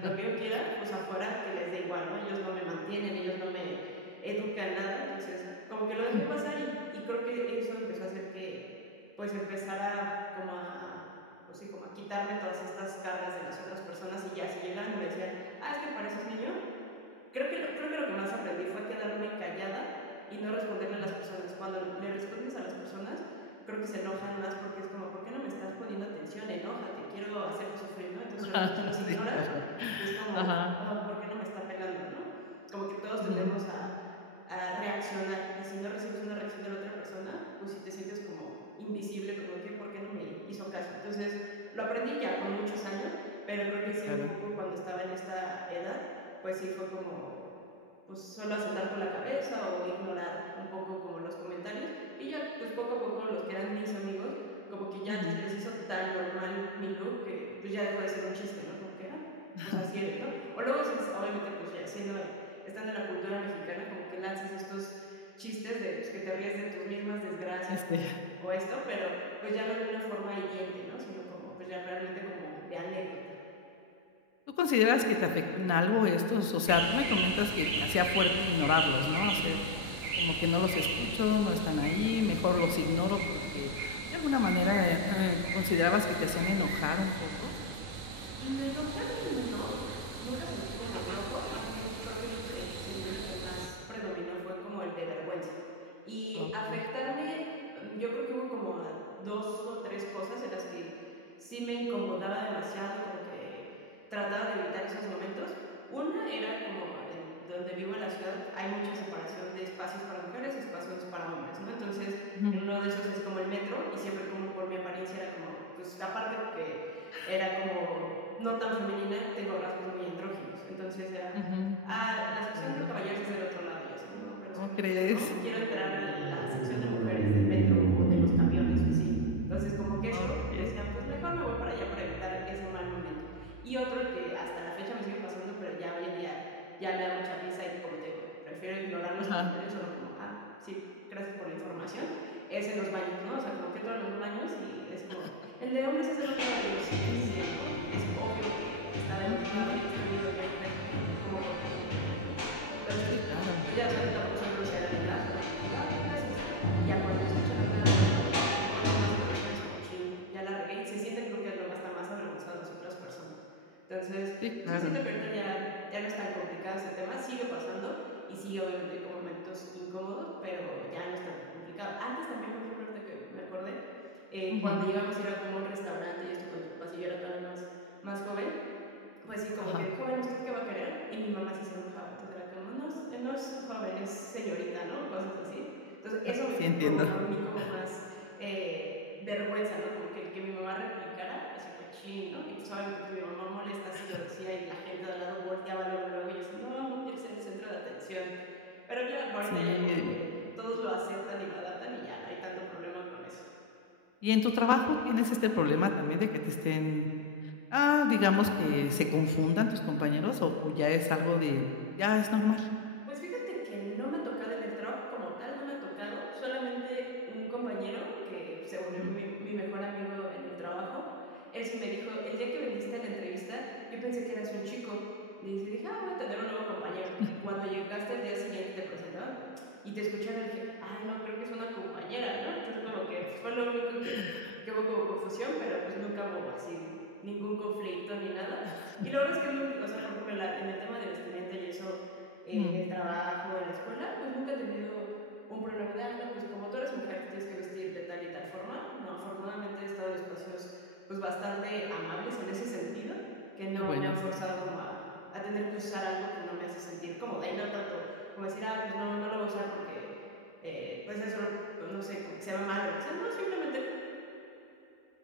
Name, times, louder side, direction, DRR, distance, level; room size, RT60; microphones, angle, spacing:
voice 1, 0.0-8.6 9.2-11.0 11.5-16.6 17.3-19.9 20.3-29.4 30.0-30.5 30.8-32.3 32.7-33.9 34.5-38.5 38.8-46.0 46.4-47.4 48.1-59.2 59.6-68.1 68.4-73.4 79.3-79.6 88.4-89.8 90.2-95.6 96.0-97.4 97.7-101.1 101.4-103.6 104.1-118.1 118.3-121.3 121.8-129.1 129.5-136.4 136.8-140.3 140.6-140.8 141.1-152.6 152.9-153.2 153.7-163.3 163.9-173.8 174.3-177.6 178.0-178.5 179.2-188.9 189.2-198.3 198.9-200.2 200.6-203.4 213.1-225.0 225.4-227.1 227.4-229.4 229.8-234.4 234.6-236.9 237.2-238.6 239.0-242.0 242.4-245.0 245.5-250.7 251.1-253.2 253.6-255.0 255.3-260.1 260.6-261.5 261.8-263.8, right 1 dB, ahead, -9 dB, 2.0 m, -37 dB
voice 2, 28.4-30.7 33.2-33.5 44.1-44.3 55.1-55.4 59.5-59.8 67.7-68.2 74.6-79.6 79.9-87.5 96.4-96.8 112.3-112.6 117.1-117.3 121.3-121.8 122.6-122.9 124.6-125.3 130.1-130.7 139.2-139.5 145.1-145.3 146.3-146.4 147.0-147.4 149.2-149.9 153.1-153.7 164.4-165.0 174.5-174.8 179.6-179.9 186.6-187.1 187.6-187.7 193.9-194.2 199.5-200.1 204.2-207.1 207.7-211.7 212.0-212.7 218.9-219.1 227.2-227.3 234.1-234.6 238.6-239.1 240.0-240.1 242.5-242.8 253.8-254.2, left 6 dB, 80° left, 7 dB, 1.0 m, -30 dB
sound 1, 76.7-93.7, right 4 dB, 75° right, 1.1 m, -37 dB
sound 2, 124.2-133.7, right 3 dB, 55° right, 0.9 m, -31 dB
sound 3, 146.3-159.5, equal, 65° left, 1.7 m, -33 dB
12.5 x 6.5 x 3.4 m, 2.7 s
omnidirectional pair, 1.4 m